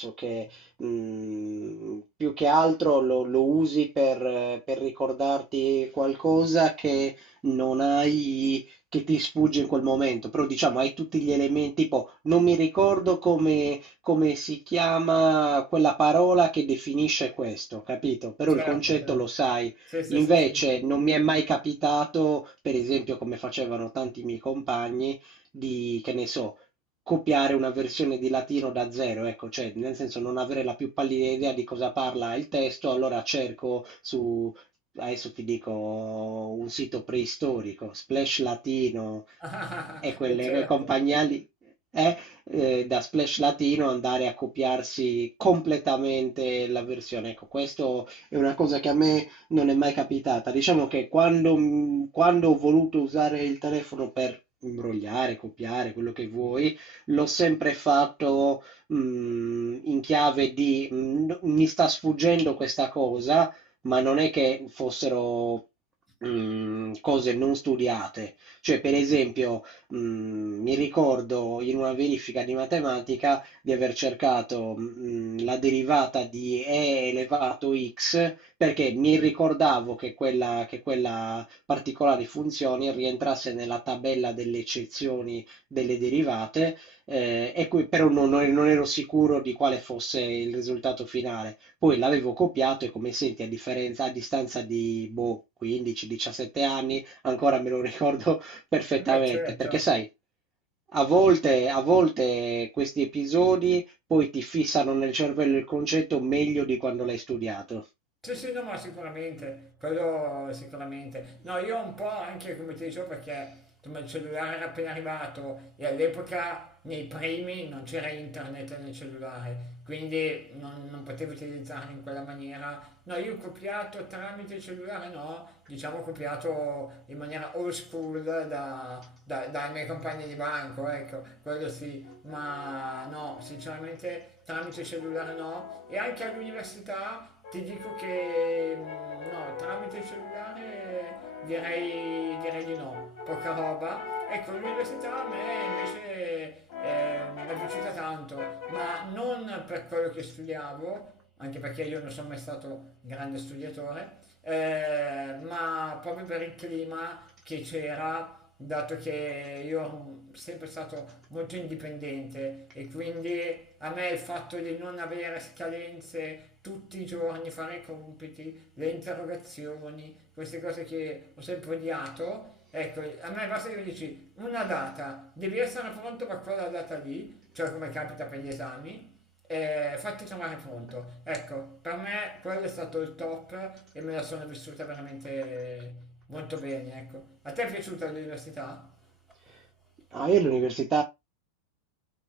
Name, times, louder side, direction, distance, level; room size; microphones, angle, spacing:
voice 1, 0.0-26.5 27.1-34.5 35.0-39.2 40.0-41.4 41.9-54.4 54.6-65.6 66.2-99.4 99.7-100.0 100.9-103.8 104.1-107.8 190.1-191.0, right 4 dB, 20° right, 0.8 m, -26 dB
voice 2, 18.5-19.2 19.9-20.6 39.4-40.9 99.0-99.8 108.2-179.2 179.5-188.9, equal, 5° right, 1.5 m, -35 dB
Brass instrument, 132.0-134.0 134.7-136.8 137.4-146.1 146.7-148.1 148.4-149.2, left 6 dB, 50° left, 1.3 m, -38 dB
3.8 x 3.2 x 2.6 m
figure-of-eight pair, 90°, 0 cm